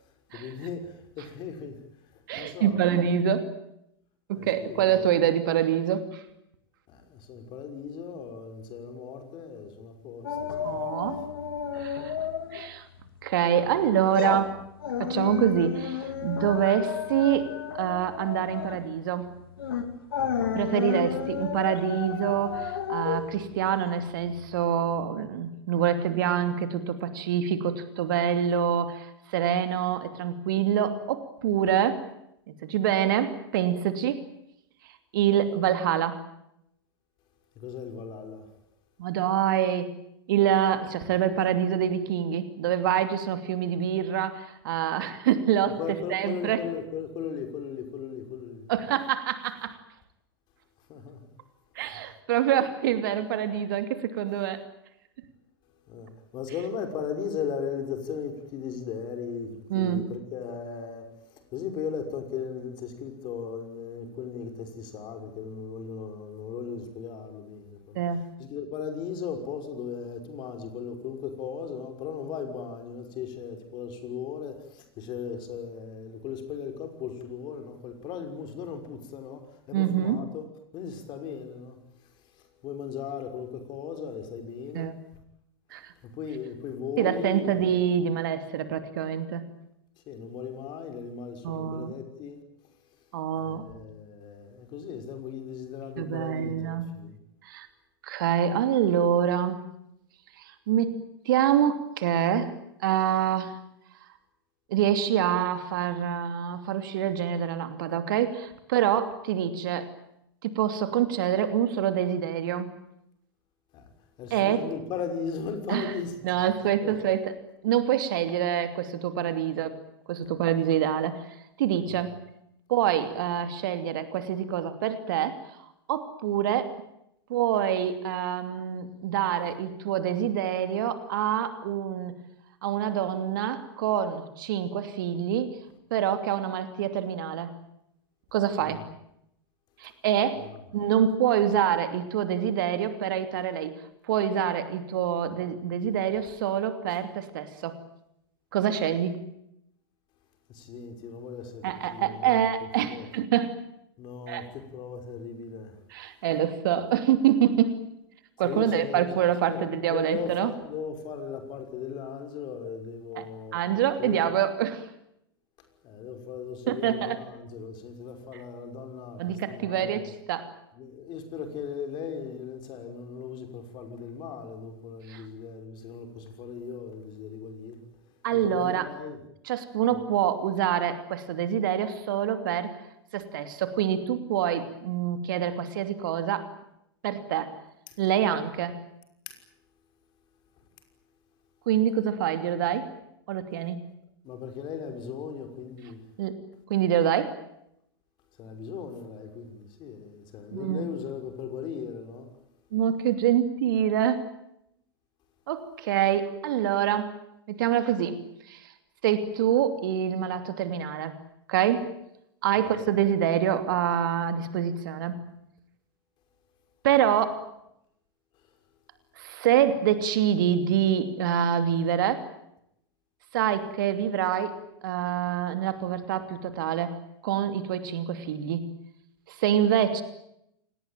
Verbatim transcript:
Il paradiso. Ok, qual è la tua idea di paradiso? Eh, sono in paradiso, non c'è la morte, sono a posto. Oh. Ok, allora facciamo così. Dovessi uh, andare in paradiso, preferiresti un paradiso uh, cristiano, nel senso nuvolette bianche, tutto pacifico, tutto bello, sereno e tranquillo, oppure, pensaci bene, pensaci, il Valhalla? Che cos'è il Valhalla? Ma dai, il, cioè sarebbe il paradiso dei vichinghi, dove vai ci sono fiumi di birra, uh, lotte quello, sempre. Quello, quello, quello lì, quello lì, quello lì, quello lì. Proprio il vero paradiso, anche secondo me. Eh, ma secondo me il paradiso è la realizzazione di tutti i desideri, tutti, mm. perché per esempio io ho letto anche, c'è scritto in quelli testi sacri, che non voglio, non voglio spiegarlo. Eh. C'è scritto il paradiso è un posto dove tu mangi quello, qualunque cosa, no? Però non vai in bagno, non ti esce tipo dal sudore, esce, se, quello spegna il corpo col sudore, no? Però il sudore non puzza, no? È profumato, mm-hmm. quindi si sta bene, no? Puoi mangiare qualunque cosa e stai bene. Eh. E poi, poi voli. Sì, l'assenza di, di malessere praticamente. Sì, non muori mai, gli animali sono oh. benedetti. Oh. E così stiamo desiderando. Che bella. Ok, allora, mettiamo che uh, riesci a far, uh, far uscire il genio dalla lampada, ok? Però ti dice, ti posso concedere un solo desiderio. Eh, e... il paradiso, il paradiso. No, aspetta, aspetta, non puoi scegliere questo tuo paradiso, questo tuo paradiso ideale. Ti dice, puoi uh, scegliere qualsiasi cosa per te, oppure puoi um, dare il tuo desiderio a, un, a una donna con cinque figli, però che ha una malattia terminale. Cosa fai? E non puoi usare il tuo desiderio per aiutare lei, puoi usare il tuo de- desiderio solo per te stesso. Cosa scegli? Accidenti, non voglio essere... Eh, eh, eh. No, che prova terribile. Eh, lo so. Qualcuno sì, deve sì, fare pure la parte del diavoletto, devo, no? Devo fare la parte dell'angelo e devo... Eh, angelo e diavolo. Eh, devo fare lo stesso dell'angelo, se devo fare la donna... Ma di cattiveria ci sta. Io spero che lei cioè, non lo usi per farmi del male dopo il desiderio, se non lo posso fare io, il desiderio di guarire. Allora, ciascuno può usare questo desiderio solo per se stesso, quindi tu puoi mh, chiedere qualsiasi cosa per te, lei anche. Quindi cosa fai? Glielo dai o lo tieni? Ma perché lei ne ha bisogno, quindi... L- quindi glielo dai? Se ne ha bisogno lei, quindi sì, cioè, mm. lei lo userebbe per guarire, no? Ma che gentile! Ok, allora, mettiamola così. Sei tu il malato terminale, ok? Hai questo desiderio a disposizione, però se decidi di uh, vivere, sai che vivrai uh, nella povertà più totale con i tuoi cinque figli. Se invece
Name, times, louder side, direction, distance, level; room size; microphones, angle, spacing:
voice 1, 0.3-1.8 2.1-2.8 4.3-4.9 6.9-10.9 20.1-20.4 37.6-38.5 40.7-40.9 45.6-48.7 50.9-51.3 51.9-52.0 55.9-68.0 68.4-80.4 80.7-81.8 82.3-84.9 85.7-87.6 90.1-92.4 93.4-97.2 113.7-113.9 114.2-117.0 121.8-122.1 138.6-138.8 140.4-140.6 150.5-152.5 152.9-153.1 154.0-155.8 158.4-159.1 159.4-163.6 164.0-164.3 165.8-170.1 170.7-177.9 178.3-179.2 179.9-180.0 187.9-188.0 189.3-189.4 194.2-196.0 198.4-202.3 212.5-212.7, left 7 dB, 35° left, 5.8 m, -37 dB
voice 2, 2.3-3.5 4.3-6.2 10.6-11.2 11.7-12.1 12.5-12.9 13.2-14.6 15.0-19.3 20.5-32.1 32.5-34.3 35.1-36.2 39.0-39.9 40.3-45.8 46.1-46.6 48.7-49.8 51.7-54.6 59.7-60.1 67.9-68.2 79.7-80.3 84.7-85.0 85.7-85.9 87.0-89.4 91.4-91.9 93.1-93.7 96.0-96.8 97.4-97.7 98.0-99.6 100.4-102.5 102.8-103.6 104.7-109.9 110.4-112.7 114.3-114.6 115.7-115.8 116.2-117.3 117.6-119.8 120.1-122.1 122.7-125.6 125.9-126.8 127.3-132.2 132.6-135.6 135.9-137.5 138.3-138.8 139.8-147.8 148.5-149.2 151.6-153.7 154.3-154.4 155.9-157.8 158.4-160.5 163.2-163.3 163.5-164.9 166.7-167.2 169.2-170.5 175.1-175.2 178.2-178.9 179.5-182.8 183.1-186.5 187.0-187.6 188.0-188.8 191.7-192.9 193.3-193.9 196.2-196.4 196.7-197.4 200.5-200.9 202.7-204.3 205.5-207.2 207.5-208.2 208.5-208.7 209.0-211.2 211.5-211.9 212.4-215.2 216.8-217.5 219.2-222.3 223.3-224.6 224.8-227.0 227.2-228.6 229.3-230.0, right 10 dB, 55° right, 2.9 m, -26 dB
sound 1, 10.2-12.7 13.0-13.2 13.6-24.6 24.9-25.0, left 8 dB, 65° left, 3.3 m, -32 dB
28.0 x 19.0 x 9.2 m
figure-of-eight pair, 100°, 13 cm